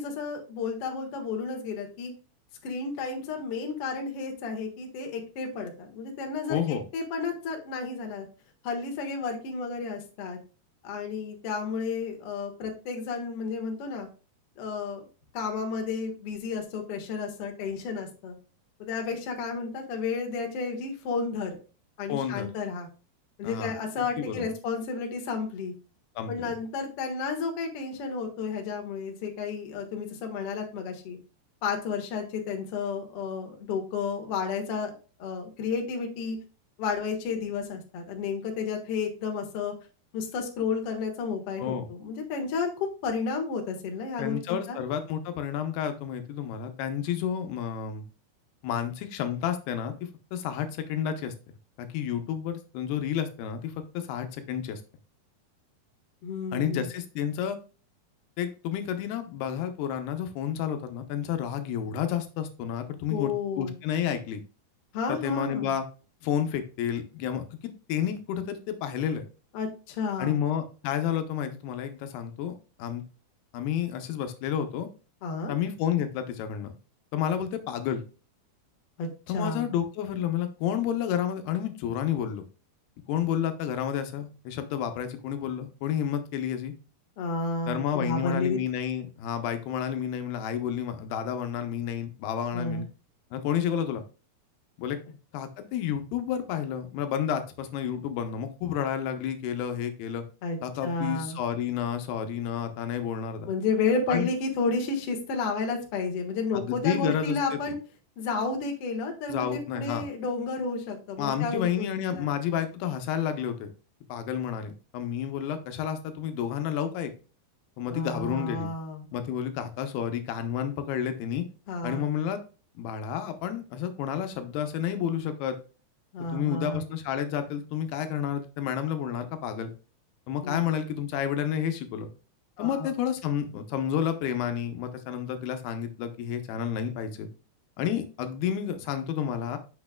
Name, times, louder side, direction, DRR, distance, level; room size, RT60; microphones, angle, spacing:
voice 1, 0.0-2.1 2.6-8.3 8.6-10.4 10.8-14.1 14.6-15.0 15.3-18.3 18.8-21.6 22.0-22.9 23.4-25.7 26.3-31.2 31.6-34.9 35.2-36.4 36.8-39.7 40.1-44.8 56.2-56.9 63.1-63.7 64.9-65.7 69.5-70.4 75.2-75.5 79.0-79.1 79.3-79.7 87.2-88.6 92.5-92.9 100.4-100.6 100.8-101.4 103.5-107.8 108.2-111.9 112.2-112.3 117.9-119.1 121.7-122.1 126.1-126.8 130.4-130.8 132.6-132.9, left 4 dB, 65° left, 3 dB, 1.5 m, -32 dB
voice 2, 6.5-6.8 22.1-22.5 23.4-24.5 26.2-26.5 41.6-41.8 44.2-48.0 48.6-49.9 50.3-51.3 51.8-54.8 56.5-57.6 58.4-63.3 63.6-64.4 65.1-65.8 66.2-69.2 70.2-72.5 72.8-73.0 73.5-74.9 75.5-76.7 77.1-78.0 79.3-82.4 83.1-86.7 87.7-92.9 93.3-94.0 94.8-95.0 95.3-100.2 100.6-103.5 104.1-104.3 106.5-107.7 109.3-110.0 111.2-113.7 114.1-117.1 117.8-118.7 119.1-121.4 121.8-122.4 122.8-125.6 126.3-129.7 130.3-132.1 132.6-137.3 137.8-139.6, left 9 dB, 80° left, 8 dB, 2.8 m, -30 dB
8.4 x 6.3 x 2.2 m, 0.34 s
omnidirectional pair, 4.6 m